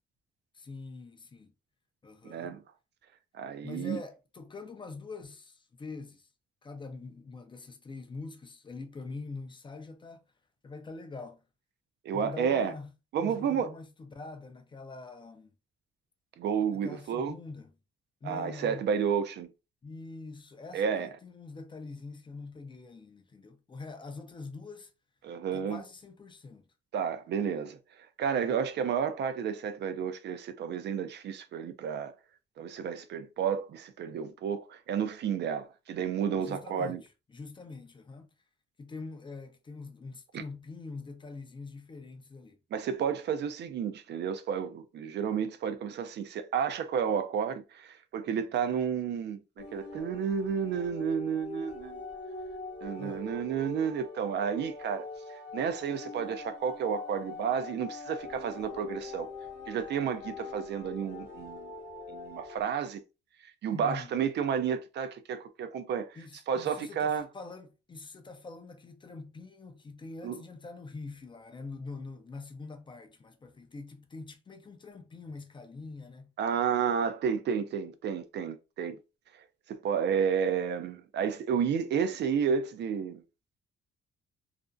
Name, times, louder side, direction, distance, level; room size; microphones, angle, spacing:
voice 1, 0.5-1.5 2.0-2.6 3.6-6.3 6.6-10.2 10.6-11.4 12.1-12.9 13.2-15.5 16.7-17.7 18.2-18.9 19.8-24.9 25.5-26.6 36.5-37.0 37.3-38.3 38.8-42.6 53.0-53.3 63.7-64.1 66.2-76.3, left 3 dB, 25° left, 0.4 m, -44 dB
voice 2, 2.2-2.6 3.3-4.0 12.0-12.7 13.1-13.7 16.4-17.3 18.2-19.5 20.7-21.1 25.2-25.8 26.9-27.8 28.2-32.1 32.6-37.0 40.3-40.4 42.7-52.0 52.8-55.1 55.5-59.3 59.7-61.7 62.1-63.0 63.6-66.2 66.5-67.2 70.2-70.4 76.4-79.0 79.7-83.2, right 7 dB, 60° right, 0.4 m, -31 dB
sound 1, 49.6-62.6, left 4 dB, 65° left, 0.7 m, -43 dB
2.4 x 2.1 x 2.4 m
cardioid pair, 90°, 20 cm